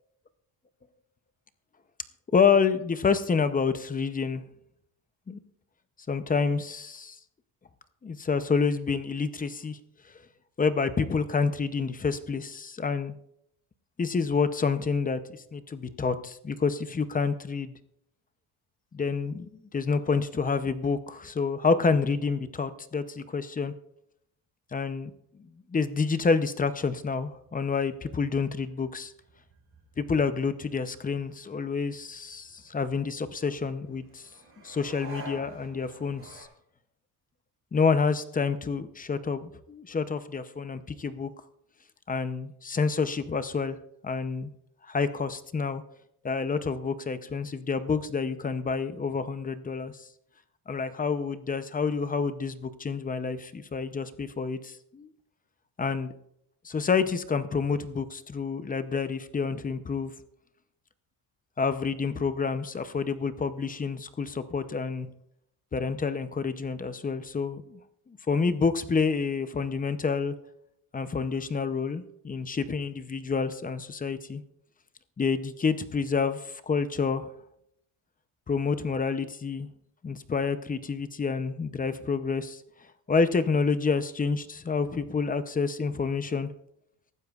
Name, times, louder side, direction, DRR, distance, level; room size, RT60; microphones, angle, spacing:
voice 1, 2.3-4.4 5.3-5.4 6.1-7.2 8.0-9.8 10.6-13.2 14.0-15.2 15.5-17.7 18.9-23.7 24.7-25.1 25.7-29.1 30.0-34.2 34.6-36.5 37.7-41.3 42.1-43.8 44.0-44.5 44.9-45.8 46.2-49.9 50.7-55.1 55.8-56.1 56.6-60.1 61.6-65.1 65.7-67.8 68.3-70.3 70.9-74.4 75.2-77.3 78.5-79.7 80.0-82.6 83.1-86.5, left 5 dB, 20° left, 11 dB, 0.6 m, -28 dB
sound 1, 26.8-36.4, right 1 dB, 30° right, 6.2 m, -50 dB
23.5 x 12.0 x 2.4 m, 0.76 s
cardioid pair, 150°, 41 cm